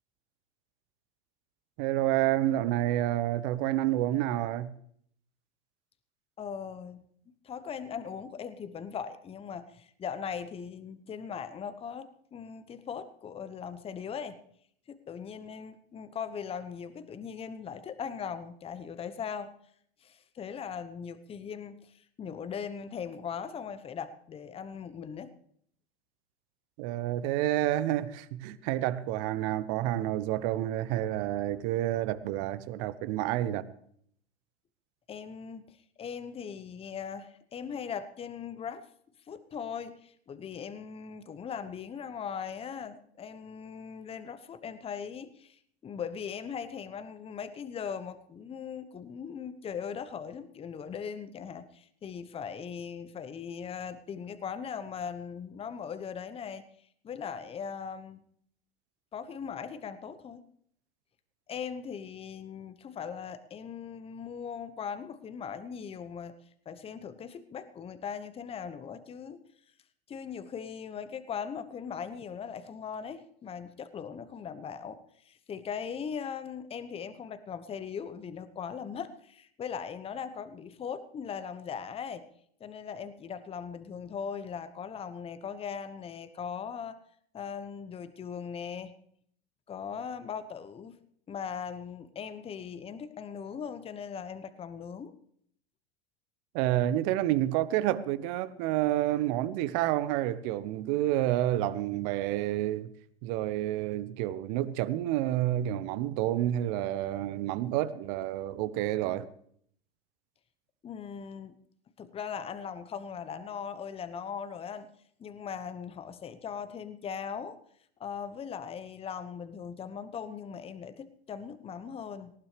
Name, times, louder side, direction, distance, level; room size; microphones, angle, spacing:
voice 1, 1.8-4.8 26.8-33.7 96.5-102.9 103.2-109.3, right 14 dB, 45° right, 1.1 m, -29 dB
voice 2, 6.4-7.0 7.4-14.4 14.9-19.5 20.0-25.3 35.1-38.8 39.3-56.7 57.0-58.3 59.1-60.4 61.5-66.3 66.6-69.4 70.1-82.3 82.6-87.0 87.3-88.9 89.7-91.0 91.3-95.1 110.8-111.6 112.0-114.9 115.2-117.6 118.0-122.3, left 7 dB, 20° left, 1.0 m, -39 dB
19.0 x 18.5 x 3.3 m
figure-of-eight pair, 90°, 30 cm